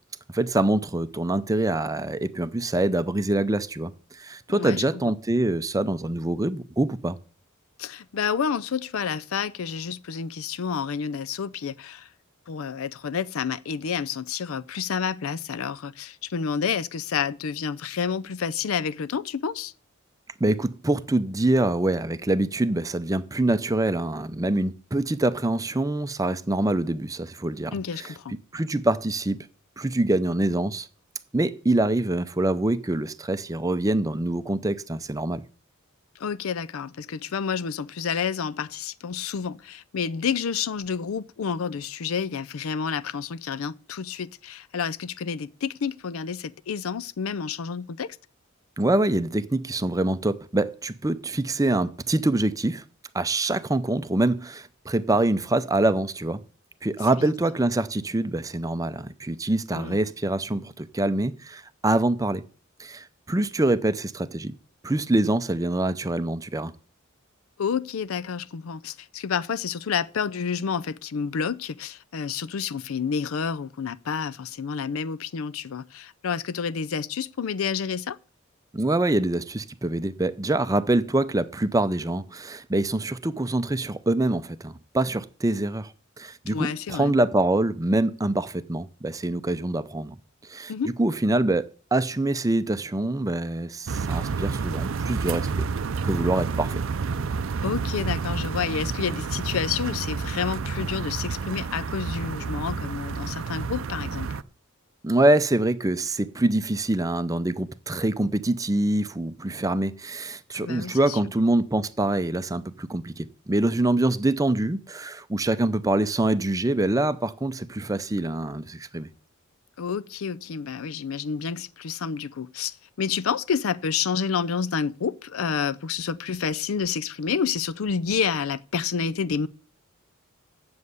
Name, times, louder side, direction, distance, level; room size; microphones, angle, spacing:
voice 1, 0.3-7.2 20.4-27.7 28.0-28.1 28.5-29.4 29.8-30.9 31.3-35.4 48.8-52.8 53.1-56.4 56.8-62.4 62.8-64.6 64.8-66.7 78.7-85.9 86.2-90.1 90.5-90.7 91.0-95.7 96.0-96.8 105.0-119.1, right 2 dB, 15° right, 0.5 m, -25 dB
voice 2, 4.5-4.8 7.8-12.1 12.5-19.7 27.7-28.4 36.2-48.2 57.2-57.3 59.7-60.0 67.6-78.2 86.5-87.1 90.7-91.0 97.6-104.3 110.5-111.2 119.8-129.5, left 6 dB, 80° left, 0.5 m, -29 dB
sound 1, 93.9-104.4, right 5 dB, 65° right, 0.5 m, -30 dB
7.8 x 7.5 x 8.1 m
head